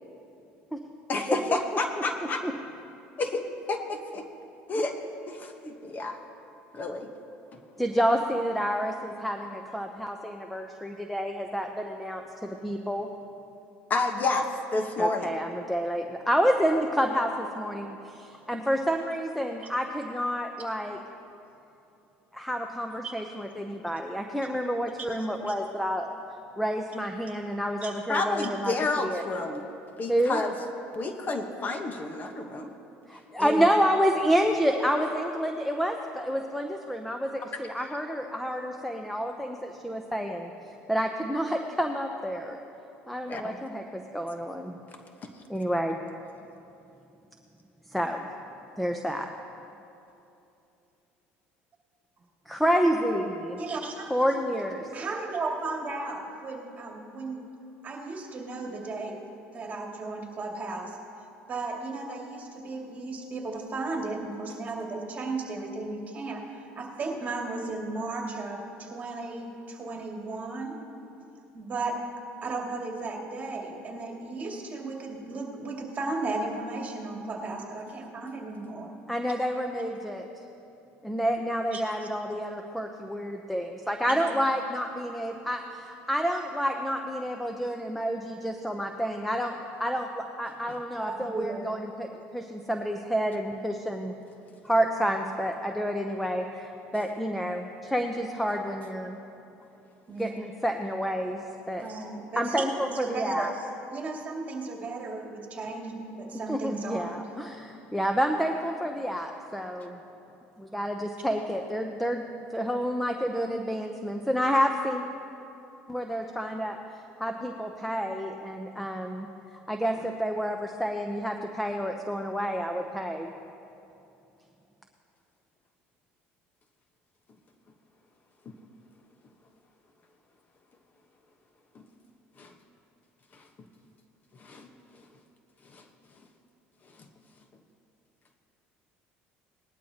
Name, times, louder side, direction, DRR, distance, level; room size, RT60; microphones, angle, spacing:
voice 1, 1.1-2.4 3.2-3.4 3.7-4.2 4.7-4.9 5.3-6.2 6.7-7.1 7.5-7.6 13.9-14.5 14.7-15.3 28.1-29.7 30.0-30.5 30.9-32.7 33.4-33.6 43.3-43.6 132.4-132.5 134.4-134.7 135.7-135.8, left 3 dB, 35° left, 5 dB, 1.2 m, -30 dB
voice 2, 7.8-13.1 15.0-21.0 22.3-26.1 26.6-28.7 29.0-29.2 30.1-30.4 33.1-40.5 40.9-42.6 43.1-44.8 45.5-46.0 47.9-48.3 48.8-49.3 52.5-53.6 54.1-54.9 79.1-80.3 81.0-94.1 94.6-99.2 100.2-101.9 102.4-103.5 106.5-110.0 110.6-112.2 112.5-115.1 115.9-116.8 117.2-119.3 119.7-123.3, equal, ahead, 4 dB, 0.7 m, -29 dB
voice 3, 53.6-54.1 54.9-57.4 57.8-59.2 59.5-61.0 61.5-70.8 71.5-72.0 72.4-78.9 81.7-81.8 84.1-84.2 91.0-91.7 100.1-100.5 101.8-103.6 103.9-107.2, right 3 dB, 30° right, -1 dB, 2.4 m, -35 dB
19.5 x 12.0 x 2.9 m, 2.8 s
supercardioid pair, 105°, 5 cm